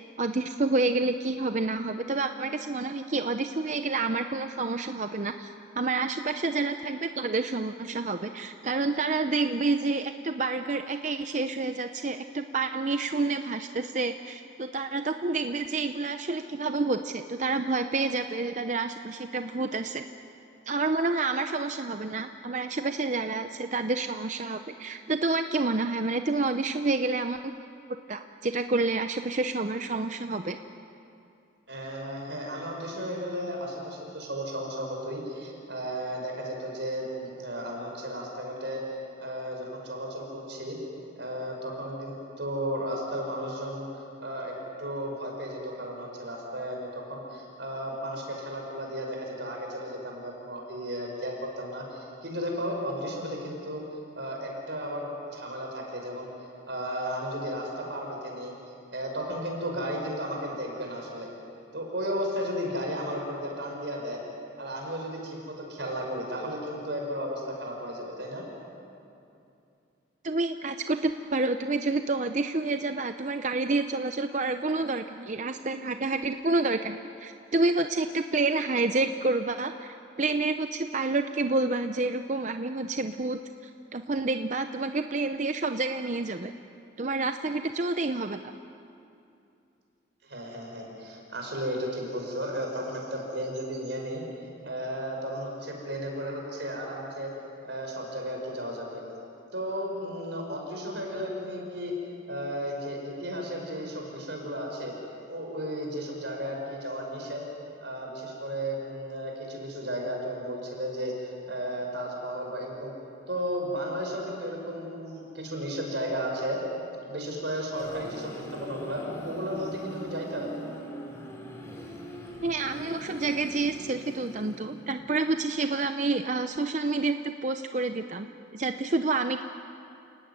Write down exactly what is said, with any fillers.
অদৃশ্য হয়ে গেলে কি হবে না হবে। তবে আমার কাছে মনে হয় কি অদৃশ্য হয়ে গেলে আমার কোনো সমস্যা হবে না। আমার আশেপাশে যারা থাকবে তাদের সমস্যা হবে। কারণ তারা দেখবে যে একটা বার্গার একাই শেষ হয়ে যাচ্ছে, একটা পানি শূন্যে ভাসতেছে। তো তারা তখন দেখবে যে এগুলা আসলে কিভাবে হচ্ছে। তো তারা ভয় পেয়ে যাবে যে তাদের আশেপাশে একটা ভূত আছে। আমার মনে হয় আমার সমস্যা হবে না। আমার আশেপাশে যারা আছে তাদের সমস্যা হবে। তো তোমার কি মনে হয়? মানে তুমি অদৃশ্য হয়ে গেলে এমন কি করতা যেটা করলে আশেপাশের সবার সমস্যা হবে? আহ, হ্যাঁ, আমি অদৃশ্য হয়ে গেলে আশেপাশে তো সবার সমস্যা হতোই। আহ, দেখা যেত যে উম, আহ, আমি হচ্ছে রাস্তাঘাটে আহ, যখন চলাচল করছি, আহ, তখন কিন্তু রাস্তার মানুষজন আহ, একটু ভয় পেয়ে যেত, কারণ হচ্ছে রাস্তায় আমি তখন আহ, মানুষকে ঠেলা ঠুলা দিয়ে দেখা যেত আগে চলে যেতাম বা কোনো কেয়ার করতাম না। কিন্তু দেখো, অদৃশ্য হলে কিন্তু আহ, একটা আবার ঝামেলা থাকে, যেমন আহ, আমি যদি রাস্তা পার হইতে নিই, আহ, তখন কিন্তু গাড়ি কিন্তু আমাকে দেখবে না আসলে। তো ওই অবস্থায় যদি গাড়ি আমার উপর দিয়ে টান দিয়া দেয়, আর আমিও যদি ঠিক মতো খেয়াল না করি, তাহলে কিন্তু একবার অবস্থা খারাপ হয়ে যাবে, তাই না? তুমি কাজ করতে পারো, তুমি যেহেতু অদৃশ্য হয়ে যাবা তোমার গাড়ি দিয়ে চলাচল করার কোনো দরকার নেই, রাস্তায় হাঁটাহাঁটির কোনো দরকার নেই। তুমি হচ্ছে একটা প্লেন হাইজ্যাক করবা, প্লেনের হচ্ছে পাইলটকে বলবা যে এরকম আমি হচ্ছে ভূত। তখন দেখবা তোমাকে প্লেন দিয়ে সব জায়গায় নিয়ে যাবে, তোমার রাস্তাঘাটে চলতেই হবে না। হ্যাঁ, হ্যাঁ, হ্যাঁ, আসলে এটা ঠিক বলছো। আহ, তখন একটা প্লেন যদি নিয়ে নেই, আহ, তখন হচ্ছে প্লেনে করে হচ্ছে আরামসে আহ, সব জায়গায় আর কি যাওয়া যাবে। তো উম, অদৃশ্য হয়ে গেলে তুমি কি আহ, এই যে ইতিহাসের যে সব বিষয়গুলো আছে, ও- ওই যেসব জায়গায় আর কি যাওয়া নিষেধ, আহ, বিশেষ করে উম, আহ, কিছু কিছু জায়গা তুমি বলছিলে যে আহ, তাজমহল বা এরকম, তো বাংলাদেশেও কিন্তু এরকম কিছু নিষেধ জায়গা আছে, বিশেষ করে সরকারি যেসব স্থাপনাগুলা, ওগুলোর মধ্যে কি তুমি যাইতা? হ্যাঁ, আমি ওসব জায়গায় যেয়ে সেলফি তুলতাম। তো তারপরে হচ্ছে সেগুলো আমি সোশ্যাল মিডিয়াতে পোস্ট করে দিতাম, যাতে শুধু আমি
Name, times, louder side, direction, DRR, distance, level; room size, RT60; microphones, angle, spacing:
voice 1, 0.2-5.5 5.8-20.0 20.7-27.4 28.1-30.6 70.2-83.4 83.9-86.5 87.0-88.5 122.4-129.4, right 3 dB, 40° right, 7 dB, 0.7 m, -29 dB
voice 2, 31.7-38.8 39.2-40.8 41.2-53.8 54.1-56.3 56.7-58.6 58.9-61.3 61.7-64.2 64.6-68.4 90.2-94.2 94.6-97.3 97.6-99.0 99.5-101.9 102.3-104.9 105.3-107.4 107.8-111.1 111.5-112.9 113.3-116.6 117.0-120.5, equal, 65° right, 1 dB, 5.6 m, -34 dB
sound 1, 117.4-125.1, equal, 15° left, 3.1 m, -42 dB
29.5 x 16.5 x 9.7 m, 2.6 s
head